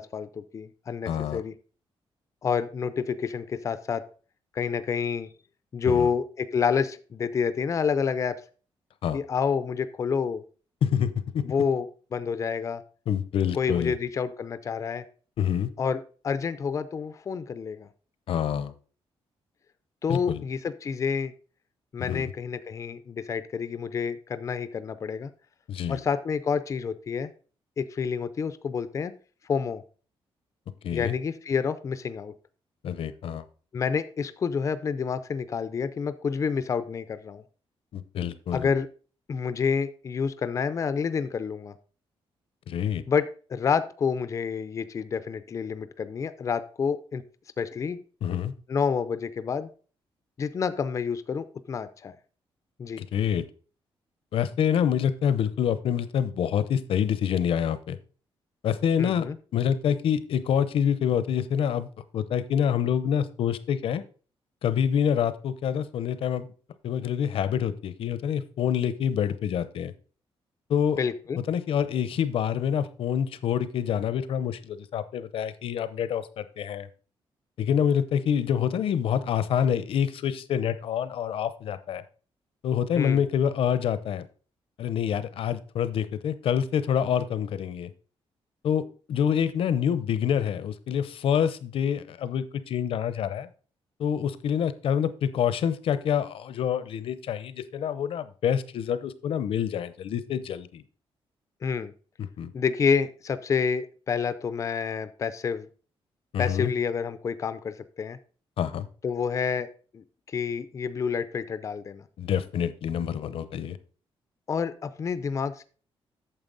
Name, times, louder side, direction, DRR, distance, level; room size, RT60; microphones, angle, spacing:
voice 1, 0.0-1.5 2.4-4.0 4.5-5.3 5.7-8.4 9.1-10.4 11.4-12.8 13.5-15.0 15.8-17.9 20.0-21.3 21.9-25.3 25.9-27.3 27.8-29.1 29.5-29.8 30.9-32.3 33.7-37.4 38.5-38.9 39.3-41.7 43.1-47.2 47.6-48.0 48.7-49.7 50.4-52.1 52.8-53.0 59.0-59.4 71.0-71.4 83.0-83.2 101.6-101.9 102.5-105.7 106.4-108.2 109.0-109.7 109.9-112.1 114.5-115.6, left 6 dB, 30° left, 13 dB, 0.5 m, -28 dB
voice 2, 1.1-1.4 5.9-6.1 9.0-9.2 10.8-11.4 13.1-14.0 15.4-15.7 18.3-18.7 20.1-20.4 22.0-22.3 25.7-26.0 30.8-31.1 32.8-33.4 37.9-38.7 42.7-43.0 48.2-48.5 53.0-53.4 54.3-58.0 58.6-59.3 59.5-64.0 64.6-66.5 66.8-69.9 70.7-71.0 71.5-76.9 77.6-82.0 82.6-84.3 84.8-87.9 88.6-93.5 94.0-100.8 102.2-102.5 106.3-106.7 108.6-108.9 112.2-113.8, left 8 dB, 65° left, 14 dB, 0.7 m, -27 dB
9.0 x 6.8 x 3.9 m, 0.39 s
wide cardioid pair, 170°, 10 cm